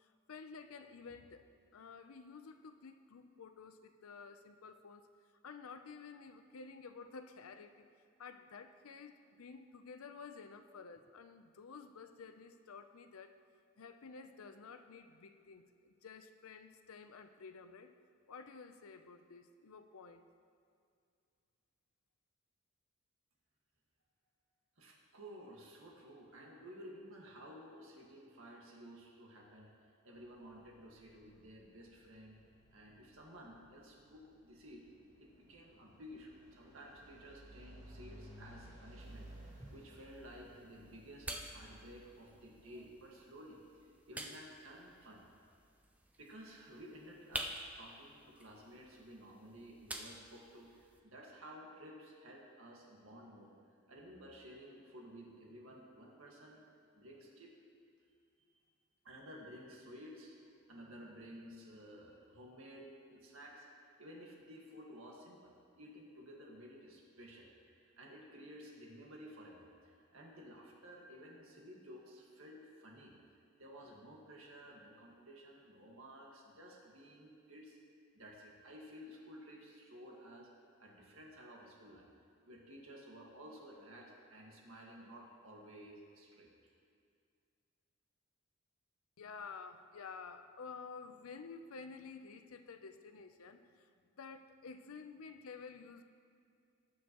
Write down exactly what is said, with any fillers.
felt like an event. Uh, we used it to click group photos with uh, simple phones and not even ev- caring about the clarity. At that age, being together was enough for us, and those bus journeys taught me that happiness does not need big things, just friends, time, and freedom, right? What you will say about this? Your point. Of course, so true. And do you remember how sitting fights used to happen? Everyone wanted to sit with their best friend, and if someone else took the seat, it became a big issue. Sometimes teachers changed seats as punishment, which felt like the biggest heartbreak of the day. But slowly, even that turned fun. Because we ended up talking to classmates we normally never spoke to. That's how trips help us bond more. I remember sharing food with everyone. One person brings chip, another brings sweets, another brings uh, homemade snacks. Even if the food was simple, eating together made it special, and it creates the memory forever. And the laughter, even silly jokes, felt funny. There was no pressure, no competition, no marks, just being kids. That's it. I feel school trips showed us a different side of school life, where teachers were also relaxed and smiling, not always strict. Yeah, yeah. Uh, when we finally reached the destination, that excitement level used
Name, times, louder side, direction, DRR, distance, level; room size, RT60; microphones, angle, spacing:
voice 1, 0.0-1.4 1.7-5.1 5.4-7.9 8.2-13.4 13.8-17.9 18.3-20.3 89.2-96.0, left 5 dB, 85° left, 9 dB, 0.6 m, -52 dB
voice 2, 24.8-29.7 30.0-32.4 32.7-34.8 35.2-45.3 46.2-53.5 53.9-56.6 56.9-57.5 58.4-58.6 59.0-60.4 60.7-63.7 64.0-73.2 73.6-77.8 78.1-80.5 80.8-82.1 82.5-86.5, equal, 75° right, -2 dB, 1.7 m, -54 dB
sound 1, 30.1-43.2, right 1 dB, 35° right, 1.6 m, -58 dB
sound 2, 39.0-51.0, right 1 dB, 5° right, 0.4 m, -50 dB
19.0 x 6.4 x 3.0 m, 2.3 s
head